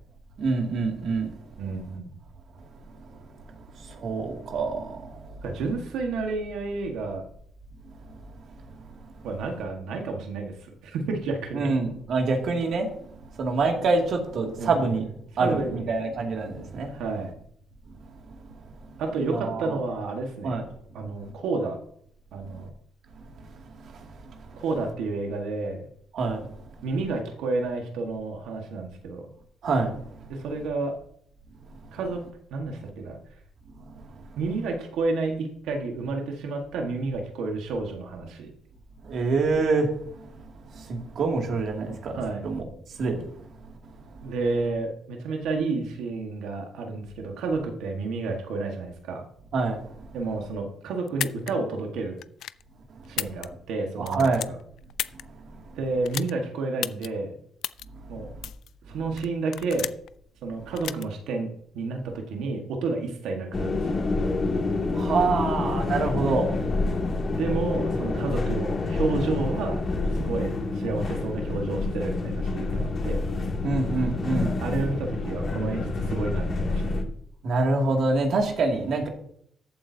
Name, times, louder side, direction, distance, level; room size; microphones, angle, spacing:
voice 1, 0.4-1.3 3.8-5.3 11.5-12.9 13.4-15.0 15.4-16.9 19.3-19.8 20.4-20.6 23.9-24.0 26.1-26.5 29.6-30.0 39.0-39.9 40.2-40.3 40.7-42.7 43.0-43.2 49.5-49.9 54.0-54.4 64.9-66.5 73.6-74.5 77.4-79.1, right 3 dB, 65° right, 2.4 m, -26 dB
voice 2, 1.6-2.1 5.4-7.2 9.2-10.5 10.8-11.7 14.6-14.9 15.3-15.9 16.9-17.3 19.0-20.6 20.9-21.8 22.3-22.7 24.6-25.9 26.8-29.3 30.3-30.9 31.9-32.2 32.5-33.2 34.4-38.5 42.1-42.4 44.2-49.2 50.1-52.2 53.1-54.6 55.8-57.4 58.1-58.3 58.9-59.9 60.4-61.5 61.7-64.0 67.4-69.8 70.1-73.2 74.6-76.9, right 3 dB, 85° right, 1.5 m, -30 dB
sound 1, 51.1-51.5 52.2-52.6 53.0-53.8 54.0-55.2 56.0-56.3 56.8-57.1 57.6-57.8 58.4-58.7 59.2-60.1 60.8-61.0, left 11 dB, 80° left, 0.4 m, -32 dB
sound 2, 63.5-77.0, left 3 dB, 45° left, 2.4 m, -28 dB
14.0 x 8.6 x 2.8 m
cardioid pair, 90°, 0 cm